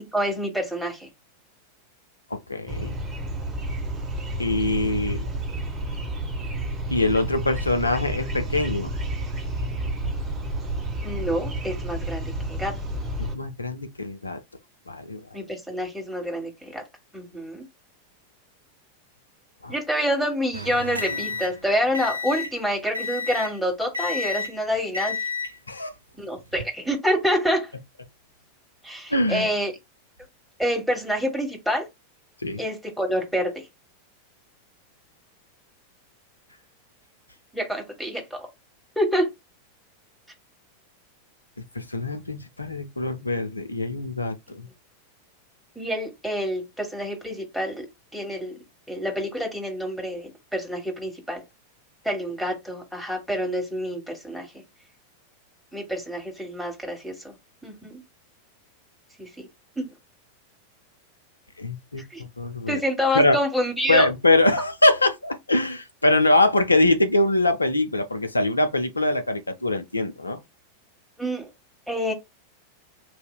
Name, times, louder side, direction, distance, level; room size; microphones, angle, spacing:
voice 1, 0.1-1.1 11.0-12.8 15.3-16.8 17.1-17.7 19.7-25.2 26.2-27.7 28.8-29.7 30.6-31.9 32.6-33.7 37.5-38.5 39.0-39.3 45.7-47.9 48.1-48.6 48.9-51.4 52.0-54.5 55.7-57.4 57.6-58.0 59.2-59.5 59.8-59.9 62.1-62.2 62.7-64.1 71.2-71.5 71.9-72.1, equal, ahead, 1.4 m, -27 dB
voice 2, 2.3-2.9 4.4-5.2 6.9-8.9 13.2-14.4 14.9-15.2 19.6-19.8 25.7-25.9 29.1-29.5 32.4-32.6 41.7-44.7 61.6-62.0 62.4-62.8 63.1-63.4 63.9-70.4, left 2 dB, 80° left, 0.5 m, -23 dB
sound 1, 2.7-13.4, right 1 dB, 20° right, 0.8 m, -30 dB
sound 2, 20.5-22.6 22.9-23.6 23.9-24.6 24.9-25.6 26.4-26.6, left 4 dB, 80° right, 0.4 m, -31 dB
4.2 x 2.6 x 2.3 m
figure-of-eight pair, 90°, 0 cm